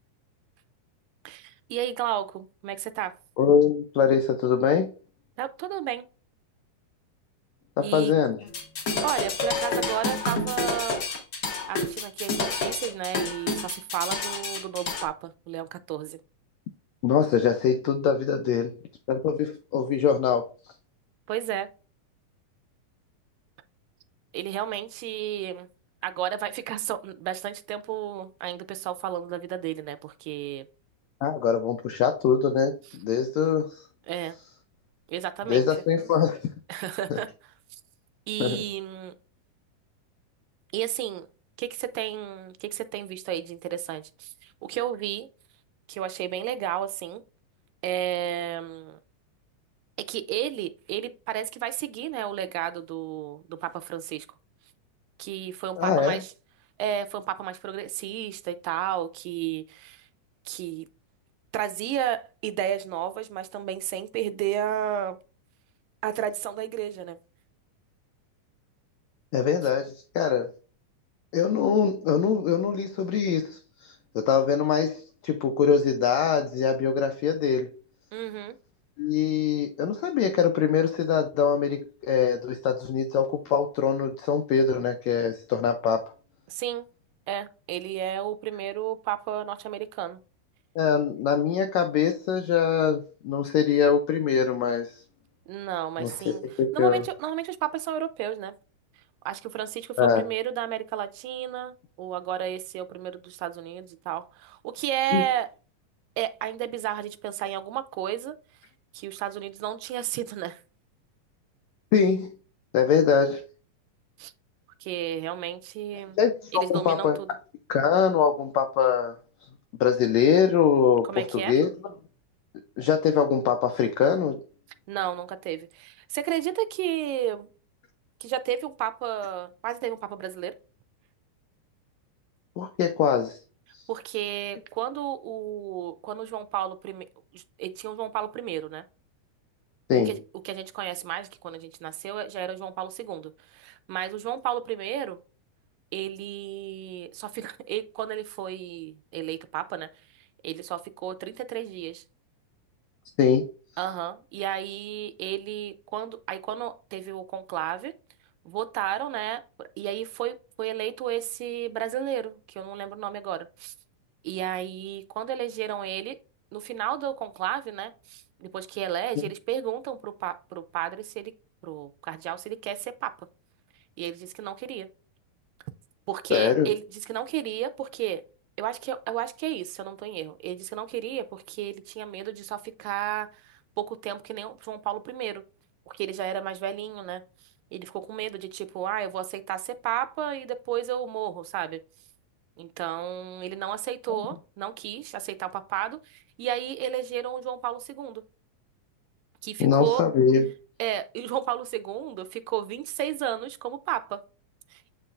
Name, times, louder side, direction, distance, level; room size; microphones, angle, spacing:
voice 1, 1.3-3.2 5.4-6.1 7.8-8.1 9.0-11.0 11.7-16.2 21.3-21.7 24.3-25.7 26.0-30.7 34.1-34.4 35.1-35.7 36.7-37.3 38.3-39.1 40.7-41.3 41.6-45.3 45.9-47.2 47.8-49.0 50.1-54.3 55.2-56.3 56.8-60.1 60.5-60.9 61.5-65.2 66.0-67.2 78.1-78.6 86.5-86.9 87.3-90.2 95.5-96.4 96.7-98.5 99.3-105.5 106.2-108.4 108.9-110.6 114.2-114.3 114.8-116.2 116.5-117.3 121.1-121.5 124.9-127.5 128.2-130.6 133.9-137.1 137.3-138.8 140.1-140.2 140.5-145.2 145.9-149.9 150.4-152.0 153.8-157.9 158.5-163.7 164.2-166.2 166.5-171.3 171.6-173.2 174.0-174.9 176.1-178.2 178.6-185.4 185.9-187.2 187.7-191.8 192.6-198.2 199.4-200.0 200.8-204.2 204.7-204.8, right 12 dB, 90° right, 2.3 m, -32 dB
voice 2, 3.4-4.9 7.8-8.5 17.0-18.8 19.1-20.5 31.2-33.8 35.5-36.4 37.1-37.2 38.4-38.6 55.8-56.2 69.3-70.5 71.3-77.7 79.0-86.1 90.8-95.0 96.0-97.0 100.0-100.2 105.1-105.2 111.9-112.3 112.7-113.4 116.2-117.2 117.7-119.2 119.8-121.7 122.8-124.4 132.6-133.4 139.9-140.2 153.2-153.5 176.3-176.7 199.6-200.5, left 7 dB, 85° left, 1.5 m, -23 dB
Improvized engineered drumming, 8.5-15.0, left 3 dB, 60° left, 1.2 m, -29 dB
7.7 x 5.6 x 2.5 m
omnidirectional pair, 3.8 m